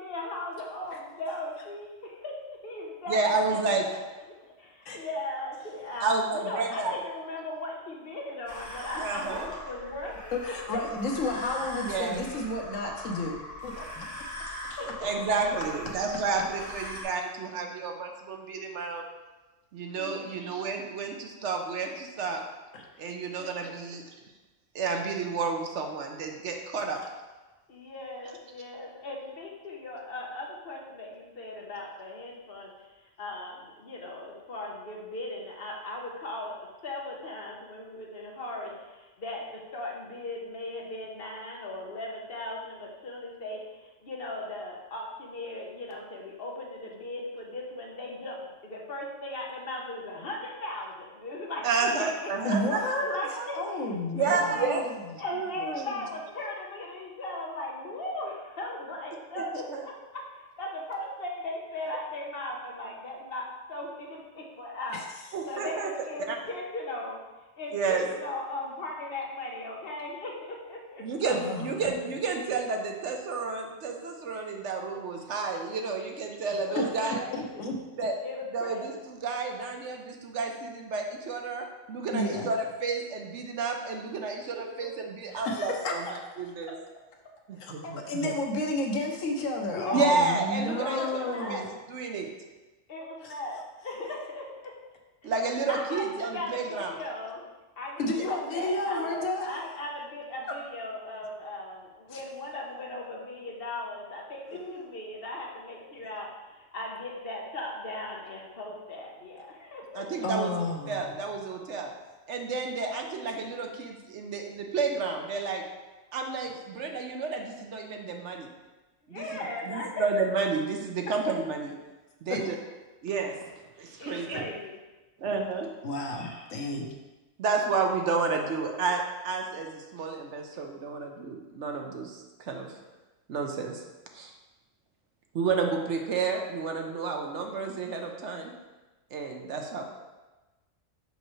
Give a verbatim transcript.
Yeah, I was like, yeah, I was like, I can't remember what she did it on, but I know it was worth. This is what Howard would say. This is what not to do. Exactly. That's why I think when you guys to have your maximum beat amount, you know, you know when when to stop, where to stop, and you're not gonna be yeah, beating war with someone that get caught up. Yes, yes. And speak to your uh, other question that you said about the hedge fund. Um, you know, as far as your bidding, I, I recall several times when we was in Horace that the starting bid may have been nine or eleven thousand, but soon as they, you know, the auctioneer, you know, said we opened the bid for this one, they jumped. The first thing out their mouth was a hundred thousand. It was like, like oh, yes, yes. And then I was turning to each other like, woo! I was like, that's the first thing they said out their mouth. Was like, that's not so many people out. So they were intentional, intentional on parking that money, okay? You can you can you can tell that the testosterone testosterone in that room was high. You know, you can tell that those guys that there were these two guys down here, these two guys sitting by each other, looking at each other's face and beating up, and looking at each other's face and beating up. Like, oh my goodness. And they were bidding against each other. Oh, yeah, and looking at each other's face doing it. It was that. Like a little kid on the playground. Do you have video, Brenda? I get that top down and post that, yeah. I think that was a hotel. That was a hotel. And then they acted like a little kids in the in the playground. They're like, I'm like, Brenda, you know that this is not even the money. This, yeah, is, this is not the money. This is the company money. They just, yes, it's crazy. Uh-huh. Wow, dang. That's why we don't want to do. As, as as a small investor, we don't want to do none of those kind of nonsense. We want to go prepare. We want to know our numbers ahead of time, and that's how.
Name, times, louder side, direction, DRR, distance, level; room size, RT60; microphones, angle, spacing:
voice 1, 0.0-2.4 2.6-4.0 4.6-10.4 10.7-10.8 14.8-15.4 20.0-20.3 23.4-23.7 27.7-36.6 36.8-51.9 52.2-52.3 53.0-53.9 54.2-54.7 55.2-65.0 65.5-67.2 67.6-71.0 76.5-77.7 78.2-78.9 89.7-90.5 90.7-91.6 92.9-94.7 95.2-95.3 95.7-97.4 97.8-110.3 119.0-120.1 122.3-122.6 124.0-124.7 126.0-126.5, left 2 dB, 50° left, -1 dB, 1.2 m, -38 dB
voice 2, 3.1-3.8 6.0-6.9 9.0-9.5 11.8-12.2 15.0-19.0 19.7-22.4 23.0-24.0 24.7-27.0 51.6-53.0 53.4-53.5 54.1-54.8 55.3-55.9 59.4-59.8 65.3-65.9 66.3-66.4 67.7-68.1 71.0-77.2 78.0-78.1 78.5-86.7 87.5-88.3 89.9-91.6 91.9-92.3 95.2-97.0 98.1-98.2 109.9-110.6 110.9-111.9 112.3-115.6 116.1-118.5 119.1-119.3 119.7-121.8 122.2-122.5 123.0-123.5 123.8-124.5 125.2-125.7 127.4-132.8 133.3-133.8 134.1-134.3 135.3-138.5 139.1-139.8, right 4 dB, 70° right, 3 dB, 1.0 m, -31 dB
Alien swamp, 8.5-17.0, left 1 dB, 15° left, 1.3 m, -41 dB
voice 3, 10.3-14.1 14.4-14.5 22.7-22.9 52.4-53.2 53.5-55.2 64.9-65.0 71.3-71.8 76.5-77.7 82.1-82.5 85.3-85.9 87.6-91.7 93.2-93.3 98.0-99.5 100.4-100.6 102.1-102.2 104.5-104.9 110.2-111.1 122.3-122.4 125.8-126.9, left 2 dB, 85° left, 2 dB, 1.2 m, -32 dB
6.1 x 5.4 x 3.1 m, 1.1 s
omnidirectional pair, 1.3 m